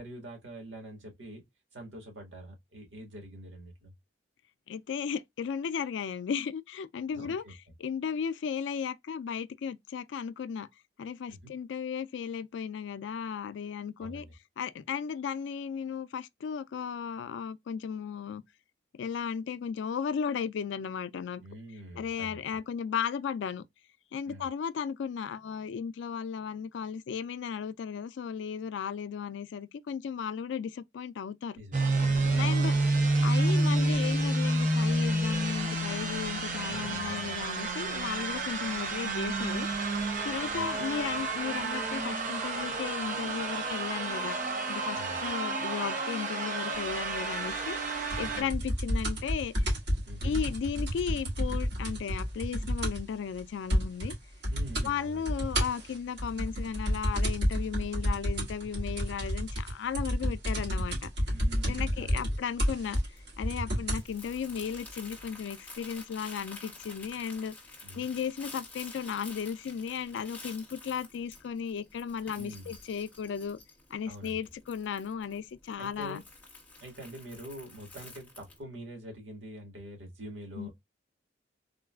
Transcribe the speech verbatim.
Interview దాకా వెళ్ళానని చెప్పి సంతోషపడ్డారా? ఏ ఏది జరిగింది రెండిట్లో? అయితే రెండు జరిగాయండి. అంటే ఇప్పుడు ఓకే. ఓకే. ఇంటర్వ్యూ ఫెయిల్ అయ్యాక బయటికి వచ్చాక అనుకున్నా. అరే! ఫస్ట్ హుహు. ఇంటర్వ్యూయే ఫెయిల్ అయిపోయినా గదా! అరే! అనుకోని అవునండి. ఆహ్, అండ్ దాన్ని నేను ఫస్ట్ ఒక ఆహ్, కొంచెము ఎలా అంటే కొంచెం ఓవర్‌లోడ్ అయిపోయిందన్నమాట నాకు. హ్మ్. అరే! అరే! అదే. ఆహ్, కొంచెం బాధపడ్డాను. అండ్ హ్మ్. తర్వాత అనుకున్నా ఆహ్, ఇంట్లో వాళ్ళు అవన్నీ కాల్ చేసి ఏమైందని అడుగుతారు గదా! సో, లేదు రాలేదు అనేసరికి కొంచెం వాళ్ళు గూడా డిసప్పాయింట్ అవుతారు. నిజమే. అండ్ అయ్యి మళ్ళీ ఏం గాదు ఇంక ట్రై చేద్దాము. ఇంక ట్రై చెయి ఇంకా చాలా ఉన్నాయి గదా! అనేసి వాళ్ళు గూడా కొంచెం మోటివేట్ జేశారు. తర్వాత మీరన్ మీరన్నట్టే ఫస్ట్ ఇంటర్వ్యూకే ఇంటర్వ్యూ వరకెళ్ళాను గదా! అంటే ఫస్ట్ అవును. జాబ్‌కి ఇంటర్వ్యూ వరకెళ్ళాను గదా! అనేసి హుహు. ఎప్పుడనిపించిందంటే హుహు. ఈ దీనికి పోల్ అంటే అప్లై చేసిన వాళ్ళుంటారు గదా! చాలామంది. హ్మ్. హ్మ్. వాళ్ళు అవునండి. ఆహ్, కింద కామెంట్స్ గాని అలా అరే! ఇంటర్వ్యూ మెయిల్ రాలేదు, ఇంటర్వ్యూ మెయిల్ రాలేదని చాలా వరకు పెట్టారన్నమాట. నేను హ్మ్. నాకి అదే. అప్పుడు అనుకున్నా, అరే! అప్పుడు నాకు ఇంటర్వ్యూ మెయిల్ వచ్చింది. కొంచెం ఎక్స్‌పీరియన్స్ లాగా అనిపిచ్చింది. అండ్ హ్మ్. నేను చేసిన తప్పేంటో నాకు తెలిసింది. అండ్ అదొక ఇన్‌పుట్‌లా తీసుకొని ఎక్కడ మళ్ళీ ఆ హ్మ్. మిస్టేక్ చేయకూడదు అనేసి అవునండి. నేర్చుకున్నాను అనేసి అయితే, చాలా అయితే అండి మీరు మొత్తానికైతే తప్పు మీదే జరిగింది అంటే రెజ్యూమేలో హ్మ్.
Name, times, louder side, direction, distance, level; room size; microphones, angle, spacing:
voice 1, 0.0-1.4 1.7-3.9 7.1-7.5 11.3-11.5 14.0-14.3 21.4-22.6 24.3-24.5 31.6-32.5 36.7-37.3 40.5-40.7 44.9-45.3 48.3-48.6 50.0-50.3 54.5-55.3 61.3-62.3 67.8-68.1 72.3-72.7 74.0-74.4 75.8-76.2 76.8-80.7, right 1 dB, 85° right, 1.7 m, -45 dB
voice 2, 4.7-7.4 7.8-10.7 11.0-14.3 14.6-18.4 18.9-21.4 21.9-23.6 24.1-31.6 32.3-32.8 33.2-39.7 40.2-44.4 44.7-47.8 48.2-49.7 50.2-54.1 54.8-61.1 61.6-63.0 63.4-67.5 67.9-73.6 73.9-76.2 80.6-80.7, left 7 dB, 75° left, 0.3 m, -35 dB
sound 1, 31.7-48.4, right 2 dB, 45° right, 0.8 m, -29 dB
sound 2, 48.1-53.1 53.4-53.5 53.7-54.2 54.4-54.9 55.2-64.1 64.9-65.0, equal, 60° right, 1.9 m, -30 dB
Crumpling crinkling, 62.2-78.6, left 3 dB, 10° left, 1.1 m, -50 dB
3.7 x 2.3 x 2.3 m
head